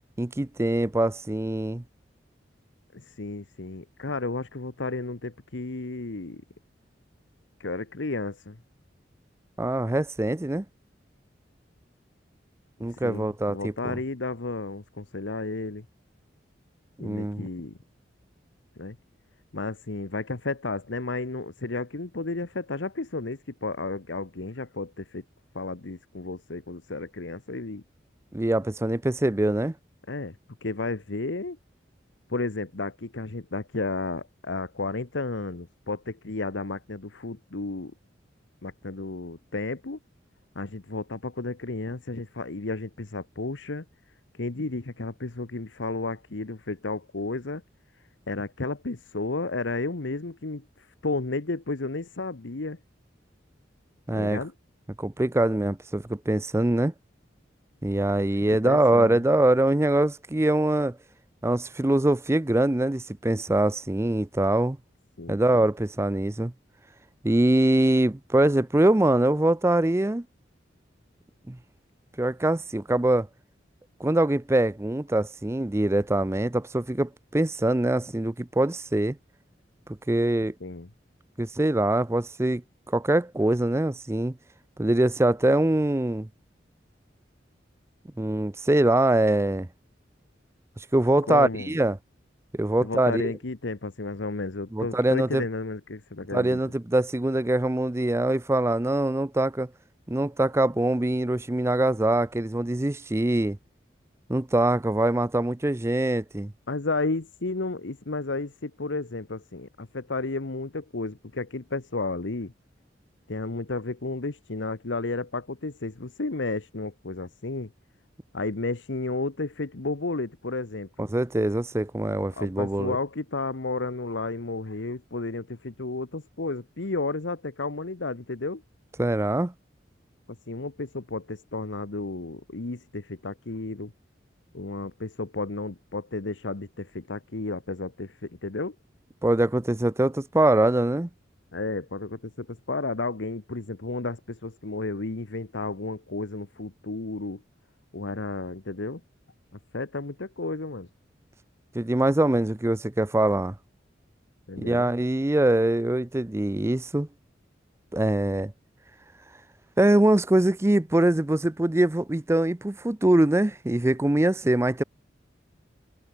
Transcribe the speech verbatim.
Em que tempo assim? Sim, sim. Cara, eu acho que eu voltaria num tempo que, que eu era criança. Ah, recente, né? Não quer Sim, eu voltar, tipo. voltaria e dava uns conselhos a ele. E meio hum, que, né? Mas assim, vai que afetasse, né? Mas não, seria algo que não poderia afetar. Já pensou nisso? Que po- al- alguém já pode ter feito, falado isso com você quando você era criança e... E a pessoa nem percebeu, né? É, porque vai ver, por exemplo, daqui que a gente, daqui a, a quarenta anos, pode ter criado a máquina do, fu- do, máquina do tempo, a gente voltar para quando é criança e a gente, fa- e a gente pensar, poxa, quem diria que aquela pessoa que me falou aquilo, fez tal coisa, era aquela pessoa, era eu mesmo que me tornei depois, eu nem sabia, tá É, ligado? é complicado mesmo. A pessoa fica pensando, né? E aí Fica é da hora, é pensando. da hora. É um negócio que é uma, é uma filosofia grande, né? De se pensar assim e tal. É Sim, da hora sim. pensar nisso. E, por exemplo, eu, mano, eu voltaria. Pior que assim, o cara. Quando alguém pergunta assim, diretamente, a pessoa fica pensando, né? Assim, do que pode ser. Porque, Sim. porque sei lá, pode ser qualquer coisa, né? Assim, poderia ser até um. um sei lá, é. Acho que eu Como? voltaria. Eu Você voltaria voltaria. em que tempo, assim, mais ou menos? Eu tô, Voltaria tô no tempo, entendendo mais ou menos o que você tá querendo voltaria no dizer. tempo da Segunda Guerra Mundial e falar, não, não taca, não taca a bomba em Hiroshima e Nagasaki, eles vão desistir. Não taca, vai matar muita gente. Mas aí, se não, isso- mas aí, se, por exemplo, assim, afetaria muita coisa, porque aquele pessoal ali tem muito a ver com o destino. Aquilo ali era pra acontecer. Se você mexe numa coisa assim, aí mexe em outro efeito borboleta, por Com exemplo. certeza, eu sei como é o O efeito borboleta. pessoal que tá morando lá e morreu, eles poderiam ter feito outras coisas, piores até que a humanidade, entendeu? Será? Assim, uma pessoa pode ter se tornado isso, ter feito aquilo. Uma pessoa pode não, pode ter deixado de ter feito aquilo, apesar de ter feito, entendeu? Pode acontecer até outras paradas, né? É, pode acontecer outras paradas. Alguém, por exemplo, uma das pessoas que morreu ia inventar alguma coisa no futuro, ou era, entendeu? Afeta muita coisa, mano. Entendi mais ou menos o que você quer falar. E Entendeu? aí, é, eu entendi isso. É. É umas coisas que, por exemplo, você podia vo- então ir pro futuro, né? E ver como ia ser, mas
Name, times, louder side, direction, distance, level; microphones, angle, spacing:
voice 1, 0.2-1.8 9.6-10.6 12.8-14.0 17.0-17.5 28.3-29.7 54.1-54.4 55.0-56.9 57.8-61.0 61.4-64.8 65.3-66.5 67.2-70.2 71.5-71.6 72.2-73.3 74.0-79.2 80.1-80.5 81.4-82.6 82.9-84.4 84.8-86.3 88.2-89.7 90.8-92.0 92.5-93.3 94.7-95.4 96.3-99.7 100.1-103.6 104.3-106.5 121.0-123.0 129.0-129.5 139.2-141.1 151.7-153.5 154.6-157.1 157.9-158.5 159.8-164.8, right 1 dB, 15° right, 0.5 m, -23 dB
voice 2, 2.9-6.4 7.6-8.6 13.0-15.8 17.0-17.8 18.8-19.0 19.5-25.2 25.5-27.8 30.1-31.6 32.3-37.9 38.6-40.0 40.5-43.8 44.4-47.6 48.3-52.8 54.1-54.5 58.5-59.2 65.2-65.7 80.6-80.9 91.3-91.7 92.8-96.6 106.7-112.5 113.3-117.7 118.3-121.1 122.4-128.6 130.5-133.9 134.5-138.7 141.5-147.4 147.9-149.0 149.7-150.9 154.5-154.9, left 3 dB, 85° left, 1.1 m, -32 dB
head